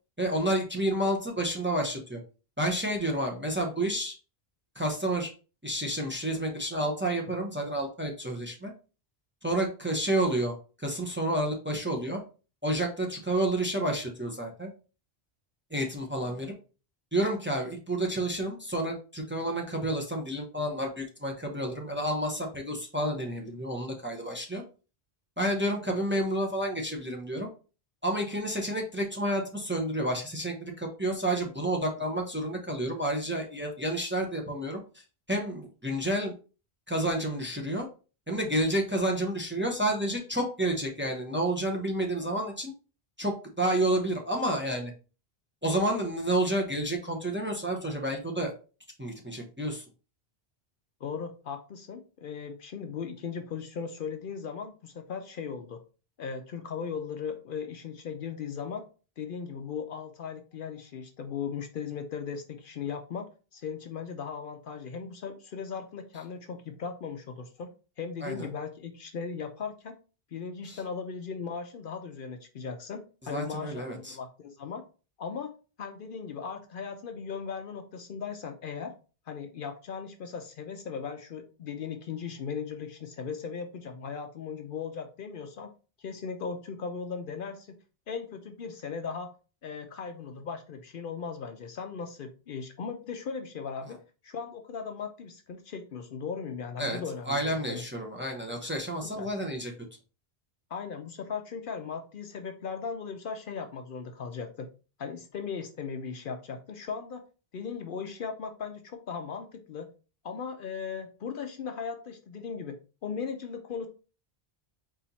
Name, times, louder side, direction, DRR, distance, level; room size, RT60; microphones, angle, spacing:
voice 1, 0.2-2.2 2.6-4.1 4.8-5.3 5.6-8.7 9.4-12.2 12.6-14.7 15.7-16.5 17.1-24.6 25.4-27.5 28.0-34.8 35.3-36.3 36.9-37.9 38.3-42.7 43.2-44.9 45.6-48.5 49.0-49.8 68.2-68.5 70.6-70.8 73.2-74.2 96.8-97.0 97.3-99.7, right 1 dB, 10° right, 1 dB, 0.7 m, -30 dB
voice 2, 51.0-55.8 56.2-58.8 59.2-67.7 68.0-70.0 70.3-74.8 75.2-75.5 75.8-78.9 79.3-85.7 86.0-87.8 88.1-89.3 89.6-94.0 94.2-98.1 99.2-99.3 100.7-104.7 105.0-107.2 107.5-109.9 110.2-112.8 113.0-113.9, left 6 dB, 65° left, 6 dB, 0.7 m, -38 dB
4.3 x 2.7 x 4.0 m, 0.35 s
omnidirectional pair, 1.0 m